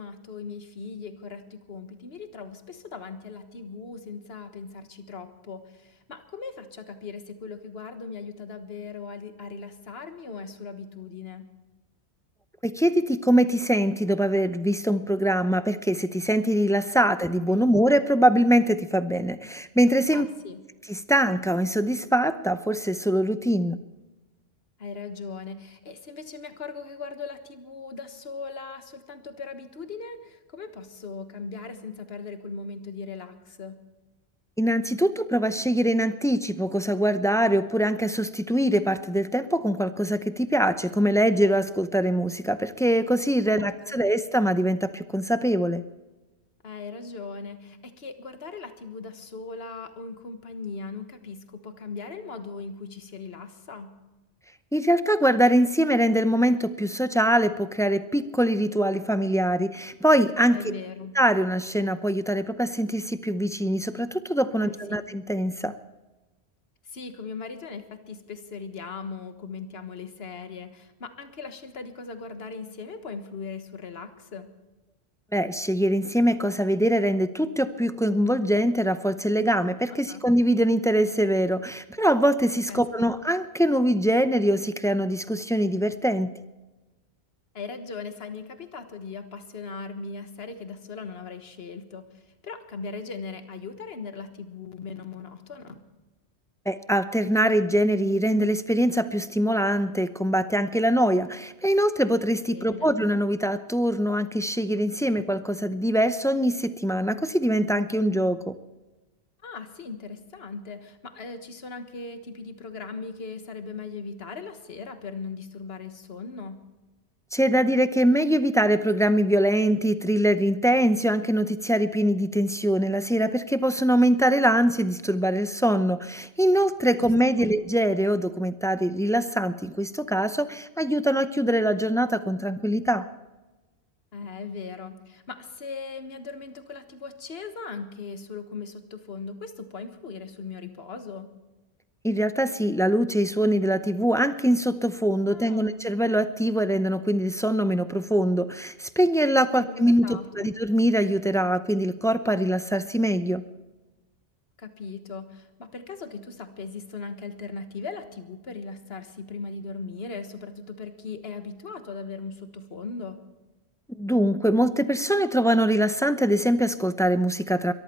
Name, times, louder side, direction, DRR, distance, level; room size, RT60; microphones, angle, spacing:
voice 1, 0.0-11.5 17.4-17.7 20.1-20.6 24.8-33.8 43.6-44.0 46.6-53.9 60.5-61.1 64.6-65.0 66.9-74.5 79.9-80.2 82.7-82.8 87.5-95.8 102.5-102.9 109.4-116.6 127.0-127.5 134.1-141.3 145.3-145.7 149.6-150.5 154.6-163.2, left 4 dB, 65° left, 8 dB, 1.6 m, -39 dB
voice 2, 12.6-20.3 20.9-23.8 34.6-45.8 54.7-60.6 61.1-65.7 75.3-86.3 96.7-108.6 117.3-133.1 142.0-153.4 163.9-167.7, equal, 5° left, 11 dB, 0.5 m, -23 dB
22.5 x 14.0 x 4.5 m, 1.1 s
omnidirectional pair, 1.1 m